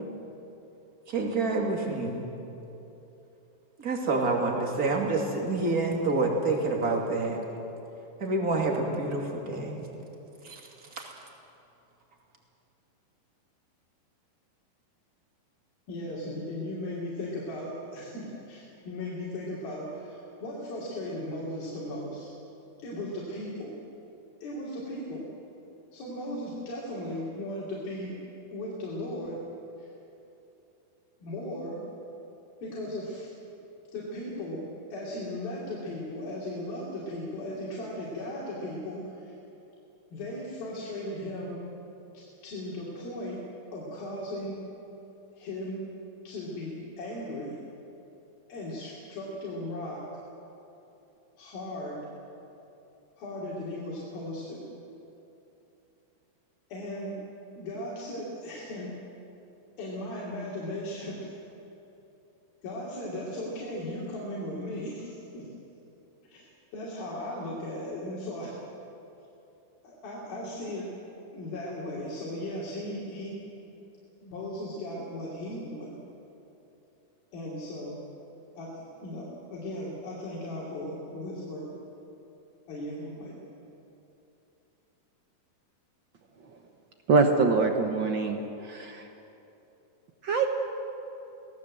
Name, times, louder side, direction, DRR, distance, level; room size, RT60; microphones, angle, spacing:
voice 1, 1.1-2.3 3.8-7.4 8.2-9.9 10.4-10.6 11.0-11.1, right 3 dB, 25° right, 1 dB, 2.7 m, -28 dB
voice 2, 15.9-22.3 22.8-23.7 24.4-25.3 25.9-28.1 28.5-29.4 29.8-29.9 31.2-31.8 32.6-33.3 33.9-39.3 40.1-41.6 42.1-43.4 43.7-44.6 45.4-45.8 46.3-47.6 48.5-50.0 51.4-52.0 53.2-54.6 56.7-57.2 57.6-58.9 59.8-61.3 62.6-65.5 66.3-68.5 69.8-70.9 71.3-73.5 74.2-76.0 77.3-78.0 78.6-81.8 82.7-83.3, left 1 dB, 90° left, -6 dB, 5.1 m, -37 dB
voice 3, 87.1-88.4 88.7-89.0 90.2-90.5, right 4 dB, 75° right, 4 dB, 1.0 m, -23 dB
26.0 x 18.0 x 7.8 m, 3.0 s
omnidirectional pair, 4.1 m